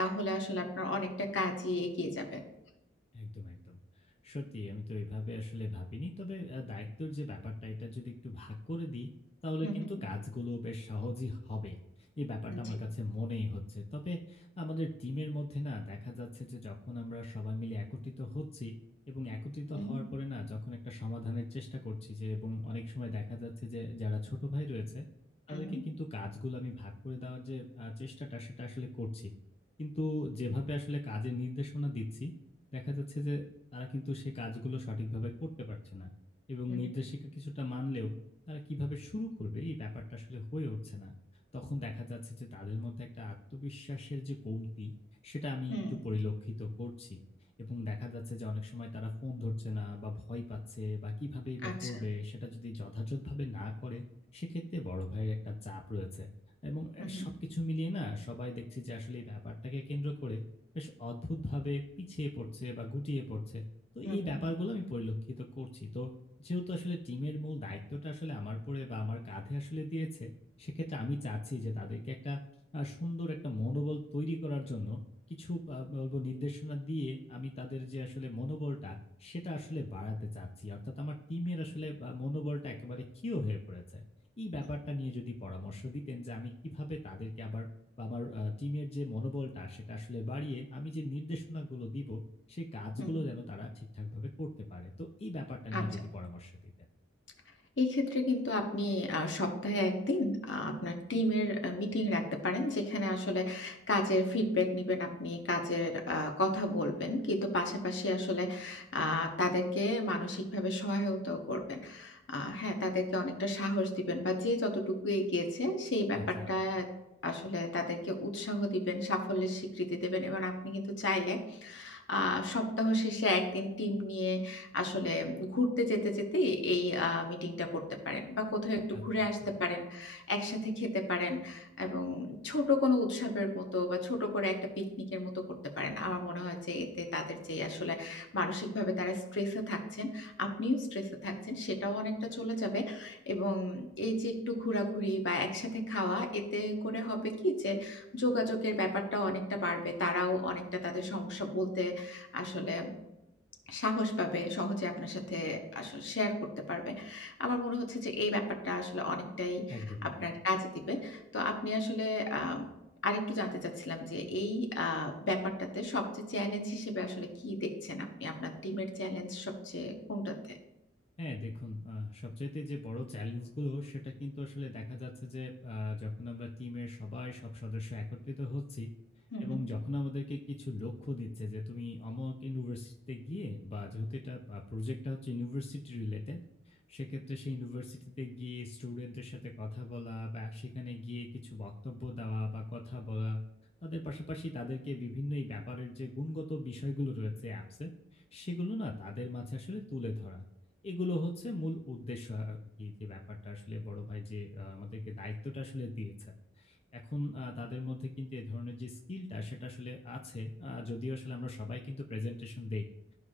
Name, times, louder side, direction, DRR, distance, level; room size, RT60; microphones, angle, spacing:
voice 1, 0.0-2.4 9.6-10.0 12.5-12.6 19.7-20.0 25.5-25.8 36.7-36.8 45.7-46.0 51.6-52.0 57.0-57.3 64.0-64.4 93.0-93.2 95.7-95.8 97.8-116.9 117.2-135.4 135.8-152.9 153.7-162.7 163.0-170.6 179.3-179.6, left 1 dB, 75° left, 4 dB, 1.1 m, -33 dB
voice 2, 3.1-3.8 4.2-9.1 9.4-11.8 12.2-18.7 19.1-25.1 25.5-29.3 29.8-32.3 32.7-33.4 33.7-36.1 36.5-38.1 38.5-41.1 41.5-44.9 45.2-47.2 47.6-54.0 54.3-56.3 56.6-60.4 60.7-63.6 63.9-66.1 66.4-70.3 70.6-72.4 72.7-75.0 75.3-84.0 84.4-87.7 88.0-92.2 92.5-96.5 96.8-96.9 116.1-116.5 128.9-129.3 159.7-160.3 171.2-178.9 179.4-193.4 193.8-200.4 200.8-212.9, left 2 dB, 35° left, 2 dB, 0.5 m, -38 dB
13.0 x 4.7 x 2.4 m, 0.87 s
head